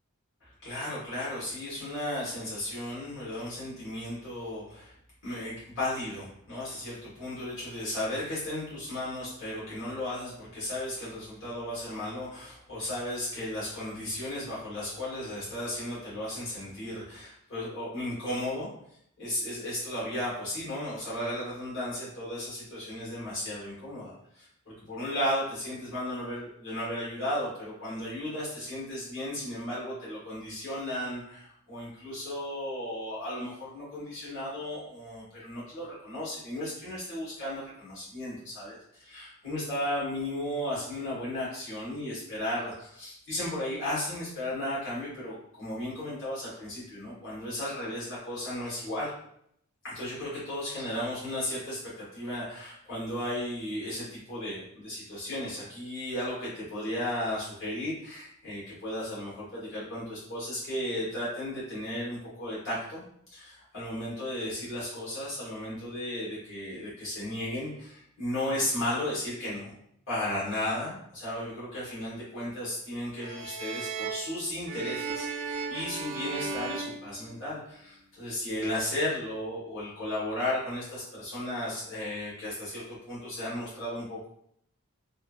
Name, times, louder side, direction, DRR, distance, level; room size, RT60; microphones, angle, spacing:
voice 1, 0.4-4.9 5.2-18.7 19.2-49.1 49.8-63.0 63.3-69.7 70.1-84.3, left 1 dB, 60° left, -8 dB, 1.4 m, -35 dB
sound 1, 73.2-77.8, right 5 dB, 65° right, 0.3 m, -36 dB
2.8 x 2.4 x 2.5 m, 0.71 s
head